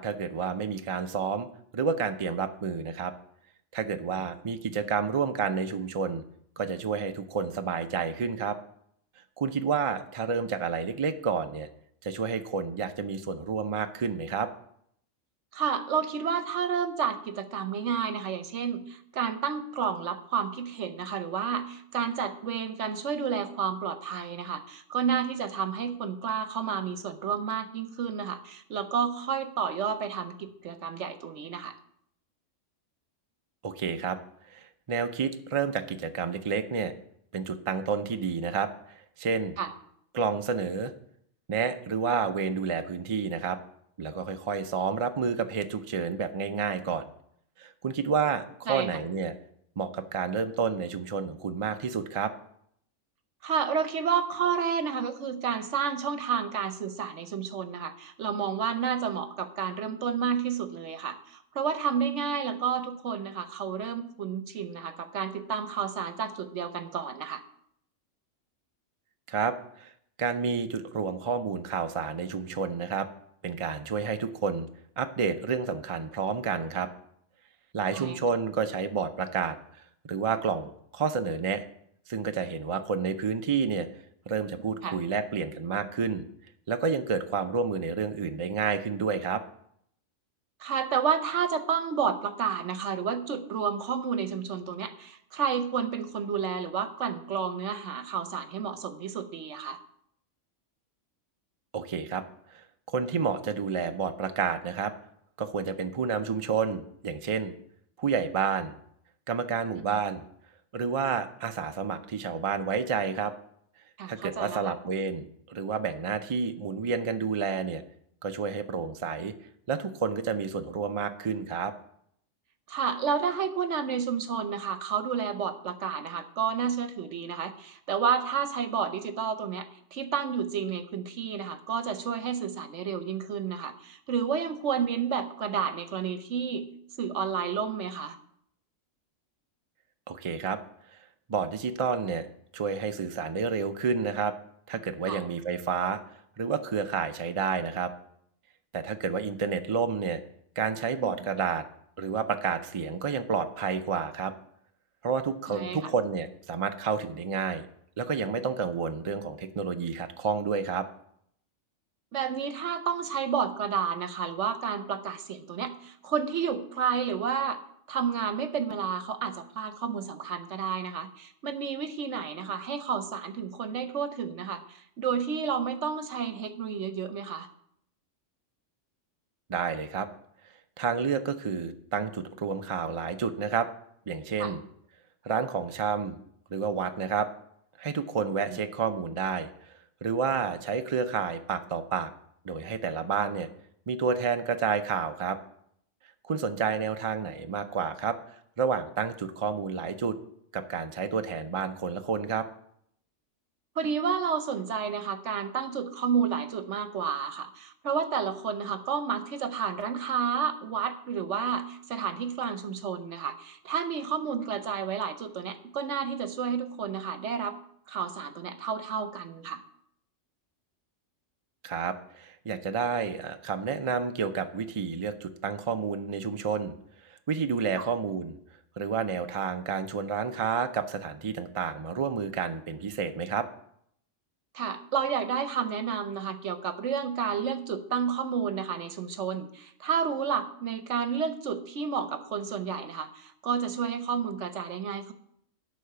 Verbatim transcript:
ถ้าเกิดว่าไม่มีการซ้อมหรือว่าการเตรียมรับมือนะครับถ้าเกิดว่ามีกิจกรรมร่วมกันในชุมชนก็จะช่วยให้ทุกคนสบายใจขึ้นครับคุณคิดว่าถ้าเริ่มจากอะไรเล็กๆก่อนเนี่ยจะช่วยให้คนอยากจะมีส่วนร่วมมากขึ้นไหมครับ ค่ะเราคิดว่าถ้าเริ่มจากกิจกรรมง่ายๆนะคะอย่างเช่นการตั้งกล่องรับความคิดเห็นนะคะหรือว่าการจัดเวรกันช่วยดูแลความปลอดภัยนะคะก็น่าที่จะทำให้คนกล้าเข้ามามีส่วนร่วมมากยิ่งขึ้นนะคะแล้วก็ค่อยต่อยอดไปทำกิจกรรมใหญ่ตรงนี้นะคะ โอเคครับแนวคิดเริ่มจากกิจกรรมเล็กๆเนี่ยเป็นจุดตั้งต้นที่ดีนะครับเช่นค่ะกล่องเสนอแนะหรือว่าเวรดูแลพื้นที่นะครับแล้วก็ค่อยๆซ้อมรับมือกับเหตุฉุกเฉินแบบง่ายๆก่อนคุณคิดว่าใช่ข้อไหนค่ะ เนี่ยเหมาะกับการเริ่มต้นในชุมชนของคุณมากที่สุดครับ ค่ะเราคิดว่าข้อแรกนะคะก็คือการสร้างช่องทางการสื่อสารในชุมชนน่ะค่ะเรามองว่าน่าจะเหมาะกับการเริ่มต้นมากที่สุดเลยค่ะเพราะว่าทำได้ง่ายแล้วก็ทุกคนน่ะค่ะเขาเริ่มคุ้นชินน่ะค่ะกับการติดตามข่าวสารจากจุดเดียวกันก่อนน่ะค่ะครับการมีจุดรวมข้อมูลข่าวสารในชุมชนนะครับเป็นการช่วยให้ทุกคนอัปเดตเรื่องสำคัญพร้อมกันครับหลายใช่ชุมชนค่ะก็ใช้บอร์ดประกาศหรือว่ากล่องข้อเสนอแนะซึ่งก็จะเห็นว่าคนในพื้นที่เนี่ยเริ่มจะพูดคุยค่ะ แลกเปลี่ยนกันมากขึ้นแล้วก็ยังเกิดความร่วมมือในเรื่องอื่นได้ง่ายขึ้นด้วยครับ ค่ะแต่ว่าถ้าจะตั้งบอร์ดประกาศน่ะค่ะหรือว่าจุดรวมข้อมูลในชุมชนตรงเนี้ยใครควรเป็นคนดูแลหรือว่ากลั่นกรองเนื้อหาข่าวสารให้เหมาะสมที่สุดดีอะคะโอเคครับ คนที่เหมาะจะดูแลบอร์ดประกาศนะครับก็ควรจะเป็นผู้นำชุมชนอย่างเช่นผู้ใหญ่บ้านกรรมการหมู่บ้านหรือว่าอาสาสมัครที่ชาวบ้านไว้ใจครับค่ะเข้าถ้าเกิดว่าสใจแล้วค่ะ ลับเวรหรือว่าแบ่งหน้าที่หมุนเวียนกันดูแลเนี่ยก็ช่วยให้โปร่งใสและทุกคนก็จะมีส่วนร่วมมากขึ้นครับ ค่ะแล้วถ้าให้ผู้นำในชุมชนนะคะเขาดูแลบอร์ดประกาศนะคะก็น่าเชื่อถือดีนะคะแต่ว่าถ้าใช้บอร์ดดิจิทัลตรงเนี้ยที่ตั้งอยู่จริงในพื้นที่นะคะก็จะช่วยให้สื่อสารได้เร็วยิ่งขึ้นนะคะหรือว่ายังควรเน้นแบบกระดาษในกรณีที่สื่อออนไลน์ล่มไหมคะโอเคครับบอร์ดดิจิตอลเนี่ยช่วยให้สื่อสารได้เร็วขึ้นนะครับถ้าเกิดว่ายังมีค่ะไฟฟ้าหรือว่าเครือข่ายใช้ได้นะครับแต่ถ้าเกิดว่าอินเทอร์เน็ตล่มเนี่ยการใช้บอร์ดกระดาษหรือว่าประกาศเสียงก็ยังปลอดภัยกว่าครับเพราะว่าทุกคใช่นทุกคนค่ะเนี่ยสามารถเข้าถึงได้ง่ายแล้วก็ยังไม่ต้องกังวลเรื่องของเทคโนโลยีขัดข้องด้วยครับ แบบนี้ถ้าต้องใช้บอร์ดกระดานนะคะหรือว่าการประกาศเสียงตัวเนี้ยคนที่อยู่ไกลหรือว่าทำงานไม่เป็นเวลาเขาอาจจะพลาดข้อมูลสำคัญก็ได้นะคะมันมีวิธีไหนนะคะให้ข่าวสารถึงคนได้ทั่วถึงนะคะโดยที่เราไม่ต้องใช้เทคโนโลยีเยอะๆไหมคะได้เลยครับทางเลือกก็คือตั้งจุดรวมข่าวหลายจุดนะครับอย่างเช่นค่ะร้านของชำหรือว่าวัดนะครับให้ทุกคนแวะเช็คข้อมูลได้หรือว่าใช้เครือข่ายปากต่อปากโดยให้แต่ละบ้านเนี่ยมีตัวแทนกระจายข่าวครับคุณสนใจแนวทางไหนมากกว่าครับระหว่างตั้งจุดข้อมูลหลายจุดกับการใช้ตัวแทนบ้านคนละคนครับ พอดีว่าเราสนใจนะคะการตั้งจุดข้อมูลหลายจุดมากกว่าค่ะเพราะว่าแต่ละคนนะคะก็มักที่จะผ่านร้านค้าวัดหรือว่าสถานที่กลางชุมชนนะคะถ้ามีข้อมูลกระจายไว้หลายจุดตัวเนี้ยก็น่าที่จะช่วยให้ทุกคนนะคะได้รับข่าวสารตัวเนี้ยเท่าๆกันค่ะครับอยากจะได้อ่าคำแนะนำเกี่ยวกับวิธีเลือกจุดตั้งข้อมูลในชุมชนวิธีดูแลข้อค่ะ มูลหรือว่าแนวทางการชวนร้านค้ากับสถานที่ต่างๆมาร่วมมือกันเป็นพิเศษไหมครับ ค่ะเราอยากได้คำแนะนำนะคะเกี่ยวกับเรื่องการเลือกจุดตั้งข้อมูลนะคะในชุมชนถ้ารู้หลักในการเลือกจุดที่เหมาะกับคนส่วนใหญ่นะคะก็จะช่วยให้ข้อมูลกระจายได้ง่ายขึ้น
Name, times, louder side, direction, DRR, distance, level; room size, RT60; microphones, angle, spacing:
voice 1, 0.0-1.5 1.7-3.1 3.7-6.2 6.6-8.6 9.4-11.7 12.0-14.5 33.6-34.2 34.5-36.9 37.3-39.6 40.1-40.9 41.5-43.6 44.0-47.0 47.6-49.3 49.8-52.3 69.3-69.9 70.2-73.1 73.4-74.7 75.0-76.9 77.7-79.6 80.0-81.6 82.1-83.9 84.3-86.2 86.7-89.4 101.7-102.2 102.5-104.9 105.4-107.5 108.0-108.7 109.3-110.2 110.7-113.3 114.1-117.8 118.2-119.3 119.7-121.7 140.1-140.6 141.3-142.3 142.5-144.3 144.7-146.0 146.4-147.9 148.7-150.2 150.6-151.6 152.0-154.3 155.0-157.7 158.0-160.9 179.5-180.1 180.8-183.7 184.1-184.6 185.2-186.2 186.5-187.3 187.8-189.7 190.0-192.1 192.4-193.5 193.9-195.4 196.2-198.2 198.6-200.2 200.5-202.5 221.6-226.7 227.1-228.4 228.8-233.5, right 6 dB, 40° right, 8 dB, 0.4 m, -30 dB
voice 2, 15.5-31.8 39.6-39.7 48.7-48.9 53.4-67.4 77.9-78.2 84.8-85.0 90.6-99.8 109.9-110.0 114.0-114.7 122.7-136.7 137.0-138.2 145.1-145.2 151.0-151.1 155.5-155.8 162.1-167.6 167.9-177.5 184.4-184.6 188.5-188.6 203.8-217.6 217.9-219.6 227.8-227.9 234.5-245.1, right 7 dB, 70° right, 10 dB, 1.1 m, -30 dB
11.5 x 4.2 x 6.8 m, 0.69 s
omnidirectional pair, 1.3 m